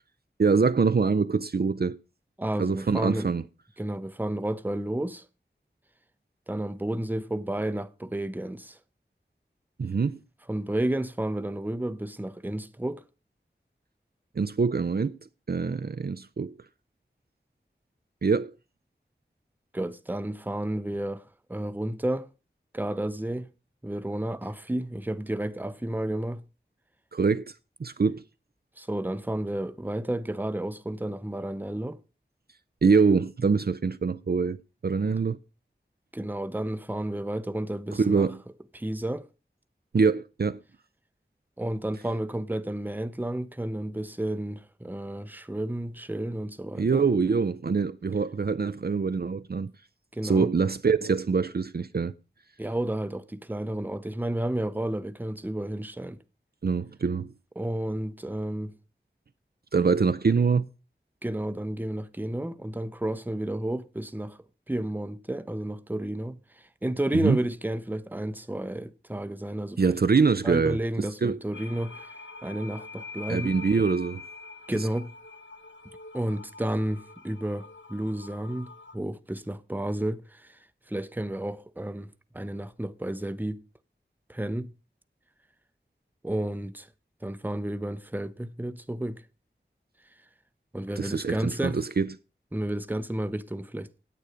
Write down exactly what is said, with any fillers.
Ja, sag mal noch mal einmal kurz die Route. Also Also wir von fahren, in- Anfang. genau, wir fahren in Rottweil los, dann am Bodensee vorbei nach Bregenz. Mhm. Von Bregenz fahren wir dann rüber bis nach Innsbruck. Innsbruck, einen Moment. Äh, Innsbruck. Ja. Gut, dann fahren wir äh, runter, Gardasee, Verona, Affi. Ich habe direkt Affi mal gemacht. Korrekt. Ist gut. So, dann fahren wir weiter geradeaus runter nach Maranello. Jo, da müssen wir auf jeden Fall noch bei Maranello. Genau, dann fahren wir weiter runter bis Drüber. nach Pisa. Ja, ja. Und dann fahren wir komplett am Meer entlang, können ein bisschen äh, schwimmen, chillen und so weiter. Jo, jo. An den, wir, ho- wir halten einfach immer bei den Orten an. So Genau. La Spezia zum Beispiel, das finde ich geil. Ja, oder halt auch die kleineren Orte. Ich meine, wir haben ja Roller, wir können uns überall hinstellen. Genau, genau. Und ähm, Dann weiter nach Genua. genau, dann gehen wir nach Genua und dann crossen wir wieder hoch bis nach Piemonte, also nach Torino. In Torino würde Mhm. ich gern vielleicht ein, zwei Tage sein. Also Ja, vielleicht Torino ist mal geil. überlegen, Das ist dass wir in geil. Torino eine Nacht noch bleiben. Airbnb oder so. Das, Genau. Und dann über Lausanne hoch bis nach Basel. Vielleicht können wir auch ähm, eine Nacht noch bei Sebi pennen. Und dann fahren wir über den Feldberg wieder zurück. Und wenn wir das das ist echt entspannt, Ganze, das geht. und wenn wir das Ganze mal Richtung vielleicht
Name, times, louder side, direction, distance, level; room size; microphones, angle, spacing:
voice 1, 0.4-2.0 2.6-3.4 9.8-10.2 14.4-15.2 15.5-16.6 18.2-18.5 27.1-27.5 27.8-28.2 32.8-34.6 34.8-35.4 38.0-38.4 39.9-40.6 46.8-49.7 50.2-52.1 56.6-57.3 59.7-60.6 67.1-67.4 69.8-71.4 73.3-74.2 91.0-92.1, right 5 dB, 55° right, 0.5 m, -24 dB
voice 2, 2.4-3.3 3.8-5.2 6.5-8.8 10.5-13.0 19.7-22.3 22.7-23.5 23.8-26.4 28.8-32.0 36.1-38.3 38.7-39.3 41.6-47.0 50.1-50.5 52.6-56.2 57.6-58.7 61.2-64.4 64.7-66.4 66.8-70.0 70.4-72.1 72.4-73.6 74.7-75.1 76.1-80.6 80.9-83.6 84.3-84.7 86.2-86.9 87.2-89.2 90.7-91.8 92.5-93.9, right 1 dB, 10° right, 0.6 m, -31 dB
sound 1, 71.5-79.0, left 3 dB, 80° left, 1.1 m, -44 dB
9.2 x 8.3 x 4.9 m
wide cardioid pair, 50°, 19 cm